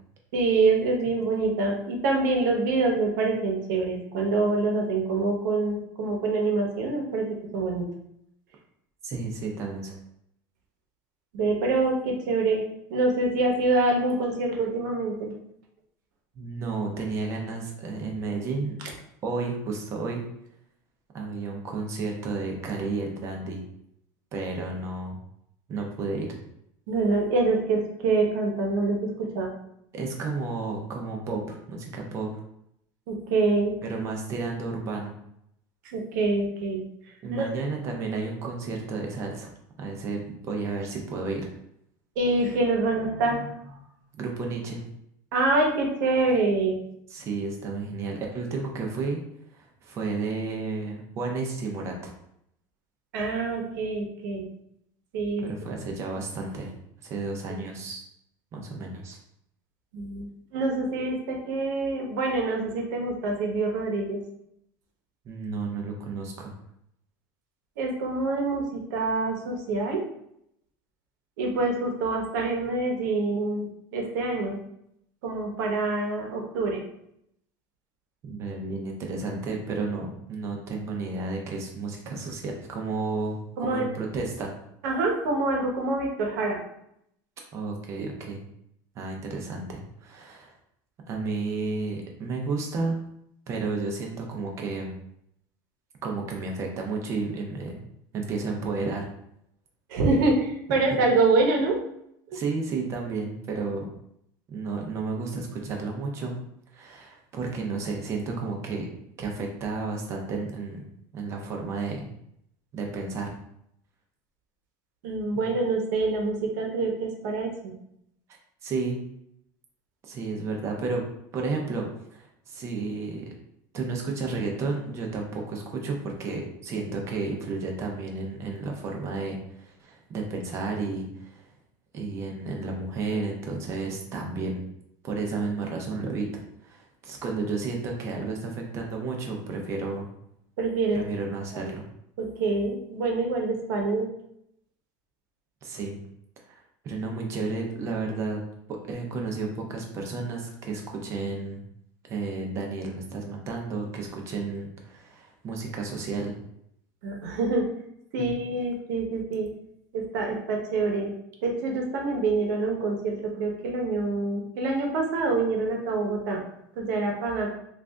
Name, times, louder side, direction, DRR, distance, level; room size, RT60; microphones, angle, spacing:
voice 1, 0.3-7.3 7.5-7.9 11.3-12.6 12.9-15.3 26.9-29.5 33.1-33.7 35.9-36.8 37.3-37.5 42.2-43.7 45.3-46.8 53.1-54.4 55.1-55.4 59.9-64.2 67.8-70.0 71.4-73.7 73.9-74.6 75.2-76.8 83.6-83.9 84.8-86.6 99.9-101.8 115.0-117.7 140.6-141.0 142.2-144.1 157.0-157.6 158.1-159.5 159.9-161.1 161.4-166.4 166.8-167.5, right 3 dB, 85° right, 1 dB, 0.9 m, -26 dB
voice 2, 9.0-10.0 16.4-18.8 19.2-20.2 21.1-23.6 24.3-25.2 25.7-26.3 29.9-32.4 33.8-35.1 37.2-39.5 39.8-41.5 44.1-44.8 47.1-49.2 49.5-52.1 55.4-56.7 57.0-58.0 58.5-59.2 65.2-66.5 78.2-84.5 87.5-88.4 88.9-90.5 91.1-93.0 93.5-94.9 96.0-97.8 98.1-99.1 100.9-101.0 102.3-103.9 104.5-106.3 106.7-108.9 109.2-110.8 111.1-112.1 112.7-113.3 115.3-115.5 118.6-119.0 120.0-121.0 121.3-121.8 122.1-123.3 123.7-131.4 131.9-134.6 135.0-136.3 136.6-140.1 140.9-141.8 145.6-146.0 146.5-146.6 146.8-148.4 148.7-151.6 152.1-156.3 158.2-158.3, right 3 dB, 30° right, 1 dB, 0.6 m, -32 dB
3.2 x 2.5 x 3.4 m, 0.75 s
cardioid pair, 165°, 10 cm